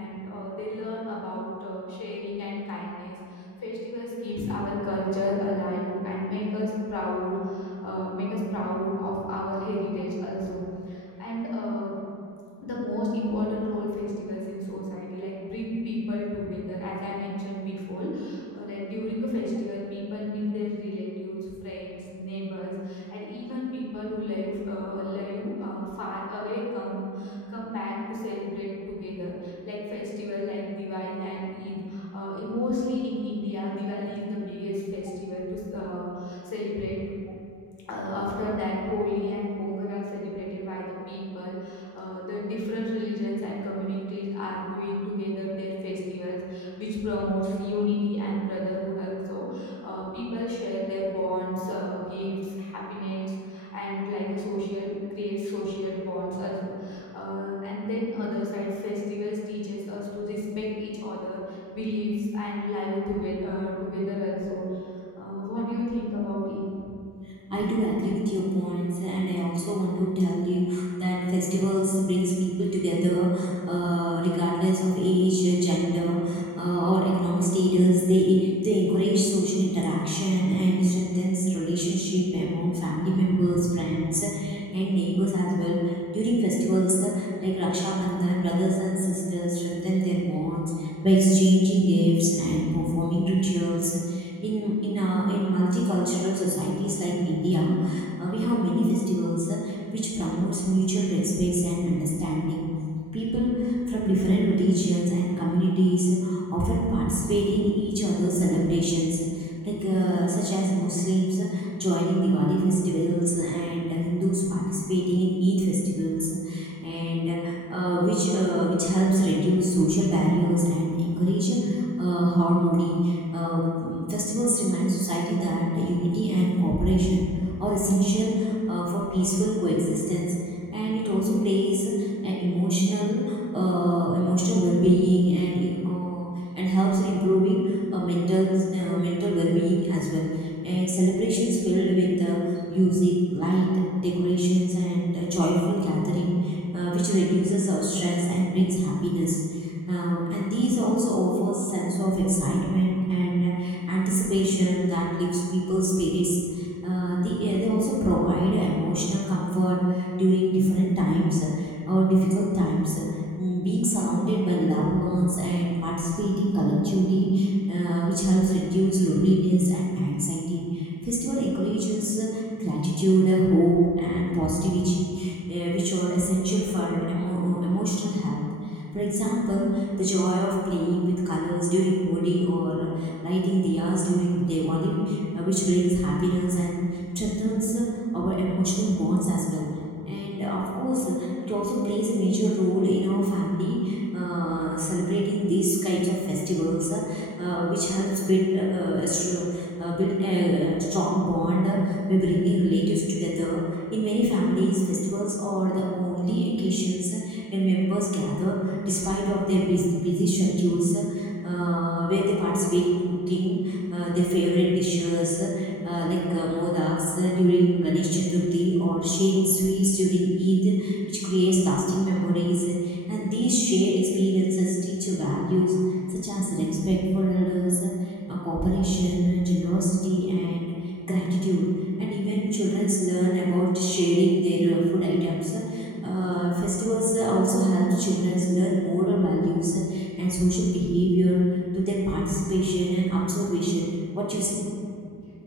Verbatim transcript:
and uh, they learn about uh, sharing and kindness. Festivals keeps our culture alive and make us proud, uh, make us proud of our heritage also. And uh, the most important role festivals in society like bring people together, as I mentioned before. Uh, like during a festival people meet their relatives, friends, neighbors, and even people who live uh, live uh, far away come come back to celebrate together. Like festival like Diwali and Eid, uh, mostly in India Diwali is the biggest festival to uh, celebrate. Uh, after that, Holi and Pongal are celebrated by the people. Uh, the different religions and communities are doing together their festivals, which promotes unity and brotherhood. Also, uh, people share their bonds, uh, gifts, happiness, and like a social creates social bonds also. Uh, and then other side, festivals teaches us to respect each other beliefs and live together uh, together also. Uh, what do you think about it? I do agree with your points, and I also want to tell you that festivals brings people together, uh, regardless of age, gender, uh, or economic status. They they encourage social interaction and strengthens relationship among family members, friends, and neighbors as well. During festivals uh, like Raksha Bandhan, brothers and sisters strengthen their bonds by exchanging gifts and performing rituals in in uh, in multicultural societies like India, uh, we have many festivals uh, which promotes mutual respect and understanding. People from different religions and communities often participate in each other's celebrations, like uh, such as Muslims joining Diwali festivals and Hindus participating in Eid festivals, and uh, which uh, which helps reduce social barriers and encourage uh, harmony. Uh, festivals remind society that unity and cooperation are essential uh, for peaceful coexistence, and it also plays an emotional, uh, emotional well-being, and uh, and helps in improving uh, mental uh, mental well-being as well. And celebrations filled with uh, music, light, decorations, and uh, joyful gathering, uh, which reduces our stress and brings happiness. Uh, and these also offer a sense of excitement and anticipation that lifts people's spirits. Uh, the, uh, they also provide emotional comfort during different times uh, or difficult times. Mm, Being surrounded by loved ones and participating collectively, uh, which helps reduce loneliness and anxiety. Festival encourages uh, gratitude, uh, hope, and positivity, uh, which are essential for emo- emotional health. For example, the joy of playing with colors during Holi or lighting diyas during Diwali, uh, which brings happiness and strengthens uh, our emotional bonds as well. And uh, of course, it also plays a major role in our family uh, celebrating these kinds of festivals, uh, which helps build, uh, a str- uh, build a strong bond uh, by bringing relatives together. In many families, festivals are the only occasions when members gather despite of their busy, busy schedules, uh, where they participate in cooking uh, their favorite dishes uh, like uh, modaks uh, during Ganesh Chaturthi, or sharing sweets during Eid, which creates lasting memories. And these shared experiences teach values such as respect for elders, uh, cooperation, generosity, and gratitude. And even children learn about sharing their uh, food items. Uh, festivals also help children learn moral values and social behavior through their participation and observation. What you say?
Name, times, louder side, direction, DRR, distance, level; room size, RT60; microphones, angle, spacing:
voice 1, 0.0-12.0 12.6-37.2 37.9-64.9 65.1-66.6 83.2-83.9 87.3-87.4 157.1-157.2 245.1-245.2, left 1 dB, 65° left, -4 dB, 0.9 m, -31 dB
voice 2, 67.2-102.7 103.1-189.7 190.1-244.6, equal, 15° right, -7 dB, 0.5 m, -24 dB
2.8 x 2.0 x 3.8 m, 2.4 s
cardioid pair, 90°, 40 cm